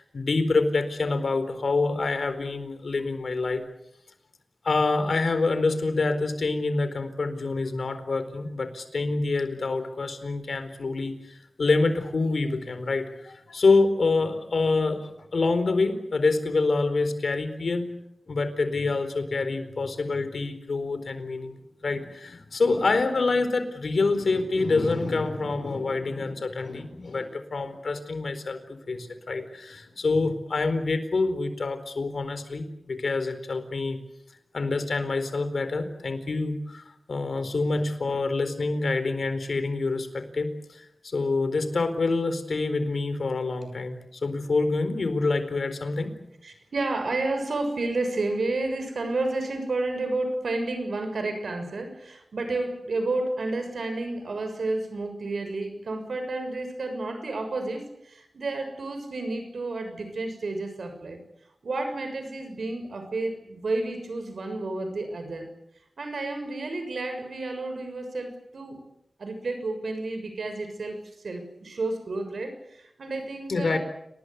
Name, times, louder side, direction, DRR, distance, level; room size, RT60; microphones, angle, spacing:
voice 1, 0.0-3.6 4.6-17.9 18.3-21.5 21.8-34.0 34.5-44.0 44.2-46.1 73.5-73.8, left 3 dB, 75° left, 10 dB, 4.3 m, -26 dB
voice 2, 46.4-61.2 61.6-65.5 66.0-68.8 69.2-73.8, right 2 dB, 80° right, 8 dB, 6.6 m, -31 dB
29.5 x 20.0 x 8.3 m, 0.79 s
wide cardioid pair, 70°, 0 cm